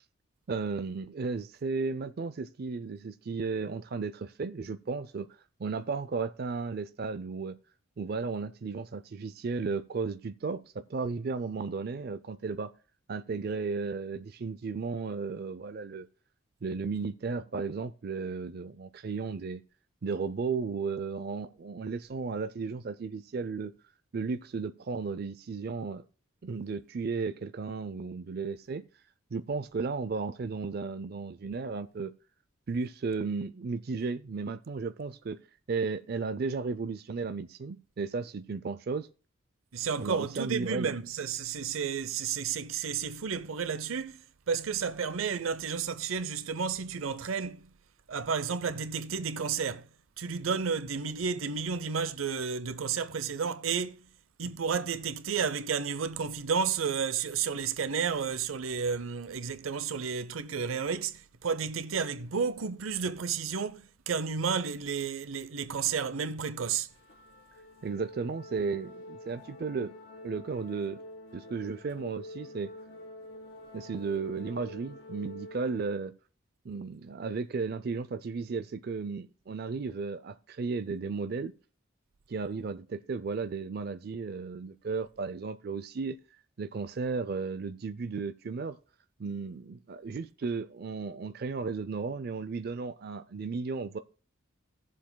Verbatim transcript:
Euh, euh, c'est maintenant, c'est ce qui, c'est ce qui est en train d'être fait. Je pense, euh, on n'a pas encore atteint les stades où, euh, où voilà, où l'intelligence artificielle euh, cause du tort. Ça peut arriver à un moment donné euh, quand elle va intégrer euh, définitivement, euh, voilà, le, le, le militaire, par exemple, euh, de- en créant des, des robots ou euh, en, en laissant à l'intelligence artificielle le, le luxe de prendre des décisions, euh, de tuer quelqu'un ou de le laisser. Je pense que là, on va entrer dans un- dans une ère un peu plus euh, mitigée. Mais maintenant, je pense que elle, elle a déjà révolutionné la médecine, et ça, c'est une bonne chose. Et c'est Elle a encore au aussi tout début amélioré même. le... Ça, C'est c'est- c'est- c'est- c'est- c'est- c'est- c'est fou les progrès là-dessus parce que ça permet à une intelligence artificielle justement si tu l'entraînes à, par exemple à détecter des cancers. Tu lui donnes euh, des milliers, des millions d'images de, de cancers précédents et il pourra détecter avec un niveau de confidence euh, sur, sur les scanners, euh, sur les euh, exactement sur les trucs euh, rayon X, il pourra détecter avec beaucoup plus de précision qu'un humain les, les, les, les cancers même précoces. Exactement, c'est c'est un petit peu le, le cœur de, de ce que je fais moi aussi, c'est c'est de l'imagerie médicale euh, avec l'intelligence artificielle. C'est que hum, on arrive à créer des, des modèles qui arrivent à détecter voilà, des maladies euh, de cœur, par exemple, aussi les cancers, euh, le début de tumeurs, hum, juste euh, en, en créant un réseau de neurones et en lui donnant un, des millions,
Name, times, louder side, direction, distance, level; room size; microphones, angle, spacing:
voice 1, 0.5-5.3 5.6-7.6 8.0-12.7 13.1-16.1 16.6-19.6 20.0-23.7 24.1-26.1 26.4-28.8 29.3-32.1 32.7-35.4 35.7-39.1 39.9-40.9 67.8-69.9 70.2-71.0 71.3-72.7 73.7-76.1 76.6-81.5 82.3-86.2 86.6-88.8 89.2-94.0, right 4 dB, 50° right, 0.4 m, -34 dB
voice 2, 39.7-47.7 48.1-49.9 50.2-54.0 54.4-66.9, right 6 dB, 90° right, 0.7 m, -32 dB
sound 1, 66.9-75.9, left 1 dB, 60° left, 3.4 m, -47 dB
18.0 x 7.4 x 2.2 m
head